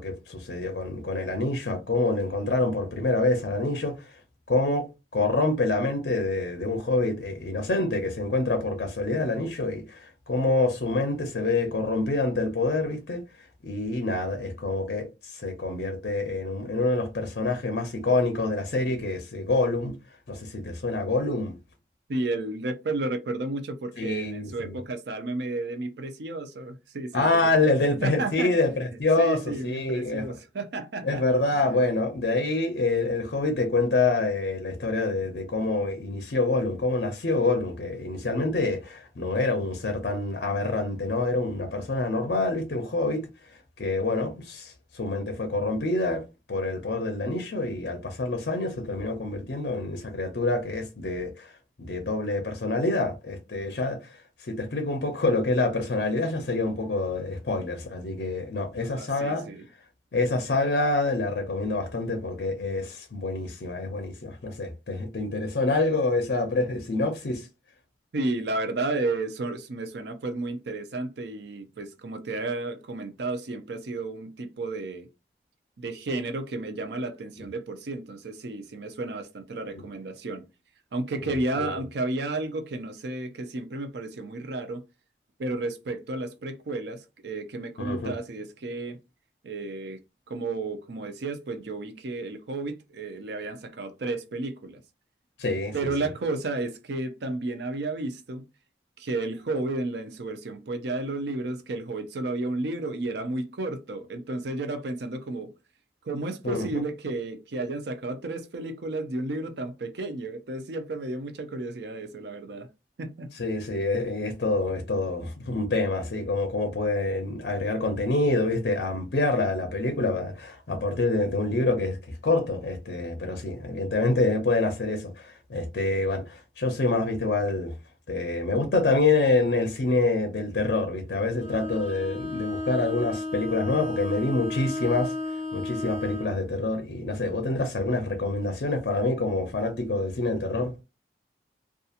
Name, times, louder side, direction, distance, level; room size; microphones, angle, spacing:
voice 1, 0.0-4.1 4.5-4.9 5.1-13.2 13.6-19.9 20.3-21.5 24.0-24.8 27.1-30.3 31.0-43.2 43.8-51.5 51.8-59.5 60.1-67.5 81.6-81.7 87.8-88.1 95.4-96.1 106.4-106.8 113.4-127.7 128.1-135.1 135.5-140.7, left 2 dB, 60° left, 0.5 m, -26 dB
voice 2, 22.1-27.4 28.0-28.5 29.2-31.2 31.5-31.8 58.7-59.7 68.1-75.1 75.8-80.4 80.9-84.8 85.4-89.0 89.4-90.0 90.3-94.8 95.7-98.4 99.0-105.5 106.0-112.7 113.0-113.3, right 2 dB, 70° right, 0.5 m, -32 dB
Bowed string instrument, 131.4-136.4, left 2 dB, 10° right, 1.0 m, -33 dB
2.7 x 2.4 x 2.4 m
head